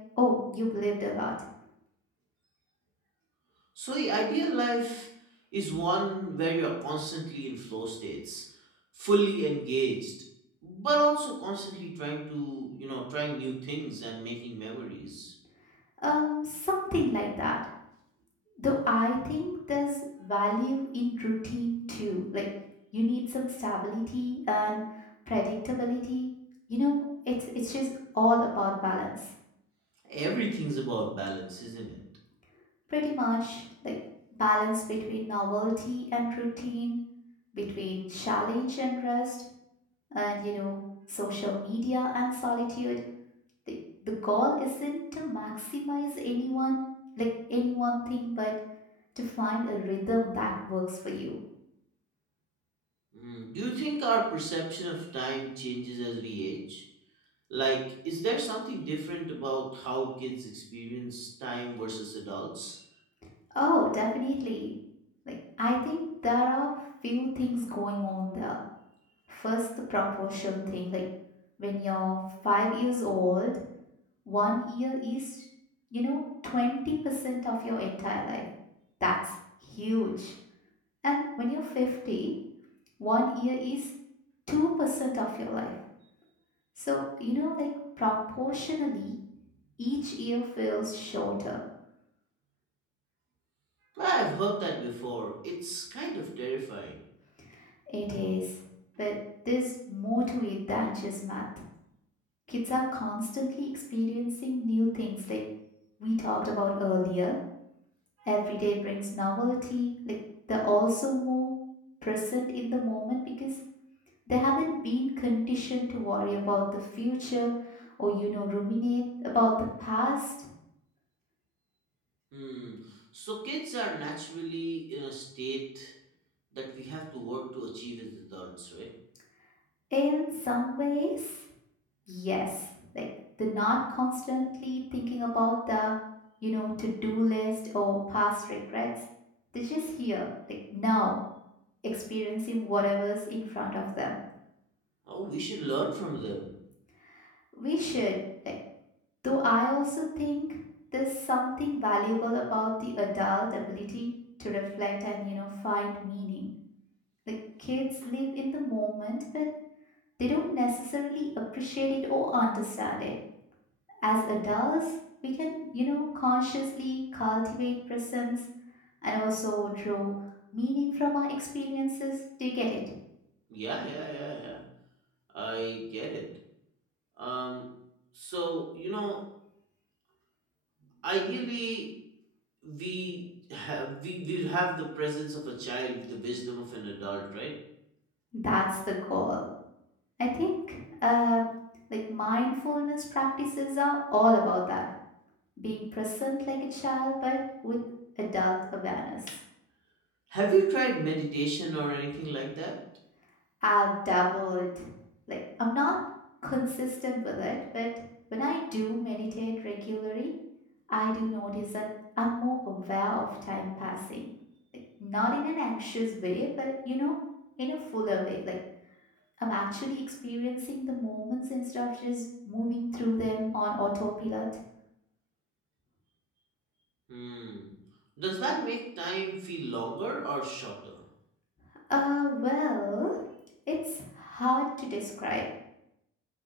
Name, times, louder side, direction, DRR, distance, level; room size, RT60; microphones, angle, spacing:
voice 1, 0.2-1.5 16.0-17.6 18.6-22.5 22.9-26.3 26.7-29.3 32.9-33.9 34.4-37.0 37.5-39.4 40.1-40.8 41.1-43.0 43.7-43.8 44.0-46.8 47.2-48.5 49.2-51.4 63.5-64.7 65.3-68.5 69.3-71.0 71.6-73.5 74.3-75.4 75.9-78.4 79.0-79.4 79.6-80.3 81.0-82.3 83.0-83.9 84.5-85.7 86.8-87.7 88.0-89.1 89.8-91.6 97.5-98.6 99.0-99.1 99.4-101.4 102.5-105.4 106.0-107.4 108.3-110.2 110.5-111.5 112.0-113.5 114.3-120.5 129.9-131.4 132.1-132.7 132.9-133.0 133.4-135.9 136.4-138.9 139.5-140.3 140.7-141.1 141.8-144.2 147.0-147.3 147.6-148.2 148.4-148.5 149.2-150.6 150.9-154.1 154.4-156.5 157.6-159.4 160.2-161.3 161.5-163.1 163.9-164.9 165.2-168.4 169.0-170.2 170.5-172.1 172.4-172.8 188.3-189.5 190.2-191.5 191.9-194.9 195.6-197.8 198.2-199.3 203.6-204.9 205.3-206.0 206.4-207.9 208.3-210.3 210.9-211.9 212.2-214.2 215.0-217.1 217.6-218.5 219.4-224.6 231.9-233.2 233.7-235.5, left 1 dB, 20° left, -2 dB, 0.8 m, -30 dB
voice 2, 3.8-5.1 5.5-8.4 8.9-10.1 10.6-15.3 30.1-32.0 53.1-56.8 57.5-62.8 93.9-97.0 122.3-125.9 126.5-128.9 145.1-146.5 173.5-174.6 175.3-176.3 177.2-177.7 178.1-179.2 181.0-181.9 182.6-187.6 200.3-202.7 227.1-227.7 228.2-230.9, right 3 dB, 70° right, -1 dB, 0.7 m, -32 dB
2.7 x 2.1 x 2.4 m, 0.77 s
hypercardioid pair, 50°, 38 cm